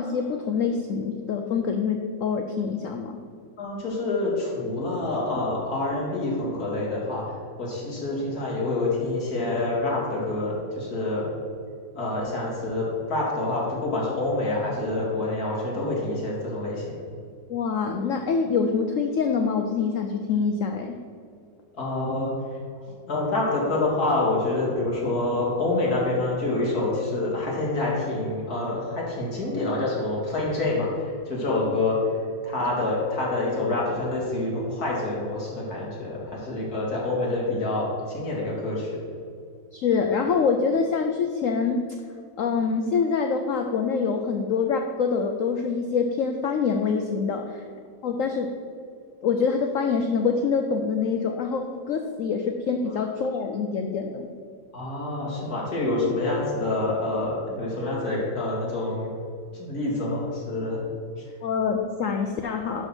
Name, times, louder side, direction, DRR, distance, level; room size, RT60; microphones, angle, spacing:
voice 1, 0.0-3.2 17.5-20.9 39.7-41.8 42.4-47.6 48.0-48.5 49.2-54.3 61.4-62.9, left 5 dB, 90° left, 4 dB, 0.7 m, -25 dB
voice 2, 3.6-11.3 11.9-17.0 21.7-22.3 23.1-32.0 32.4-38.9 54.7-59.2 59.5-60.8, left 2 dB, 50° left, -4 dB, 2.6 m, -27 dB
10.5 x 3.8 x 6.0 m, 2.3 s
omnidirectional pair, 2.1 m